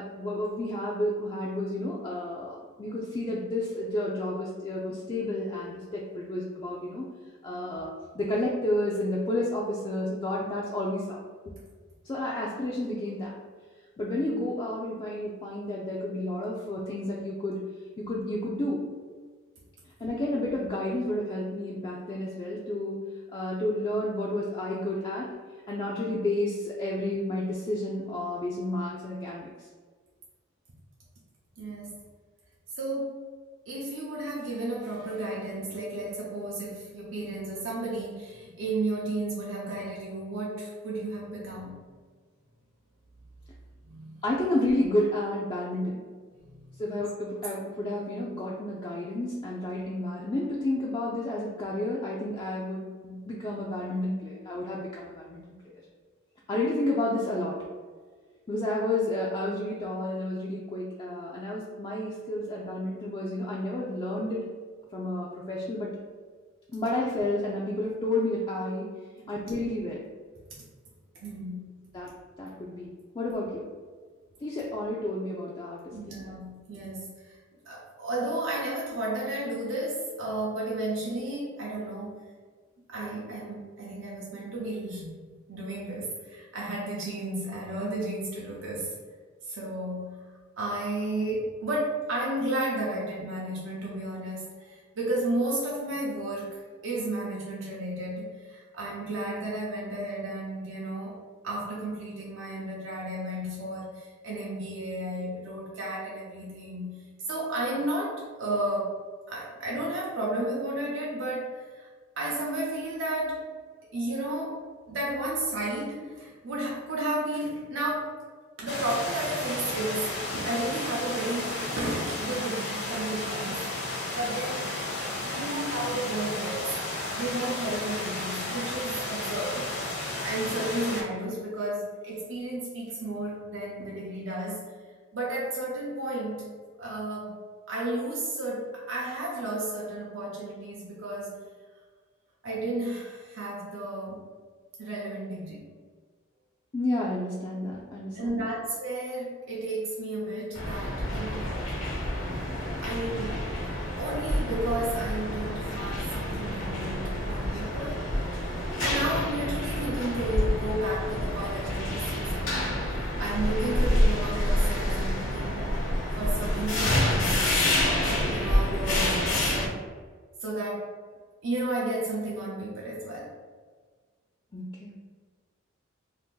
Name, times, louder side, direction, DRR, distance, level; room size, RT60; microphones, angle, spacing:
voice 1, 0.0-7.1 7.4-11.2 12.0-13.3 14.0-17.6 18.0-18.8 20.0-23.1 23.3-25.3 25.7-29.7 44.2-46.0 46.8-55.4 56.5-57.6 58.5-64.5 64.9-65.9 66.7-68.9 69.3-70.0 71.9-72.1 72.4-73.7 74.4-76.0 146.7-148.5 174.5-174.9, left 1 dB, 25° left, -4 dB, 0.3 m, -31 dB
voice 2, 31.6-31.9 32.7-33.2 33.7-41.8 43.8-44.1 46.3-46.6 69.2-69.3 71.1-71.7 75.9-77.4 77.7-82.2 82.9-85.1 85.5-88.9 89.4-90.3 90.6-101.2 101.4-109.0 109.3-111.9 112.2-113.5 113.9-118.1 118.6-123.7 124.1-124.9 125.2-126.8 127.1-129.9 130.2-134.6 135.1-137.4 137.7-141.4 142.4-144.2 144.8-145.7 148.1-151.7 152.7-153.5 154.0-158.0 158.8-165.7 166.2-169.8 170.4-170.9 171.4-173.3, right 1 dB, 70° right, -5 dB, 0.6 m, -33 dB
sound 1, 118.7-131.0, left 2 dB, 55° left, 0.7 m, -33 dB
sound 2, 150.5-169.7, left 1 dB, 80° left, 0.9 m, -28 dB
2.7 x 2.5 x 3.6 m, 1.5 s
head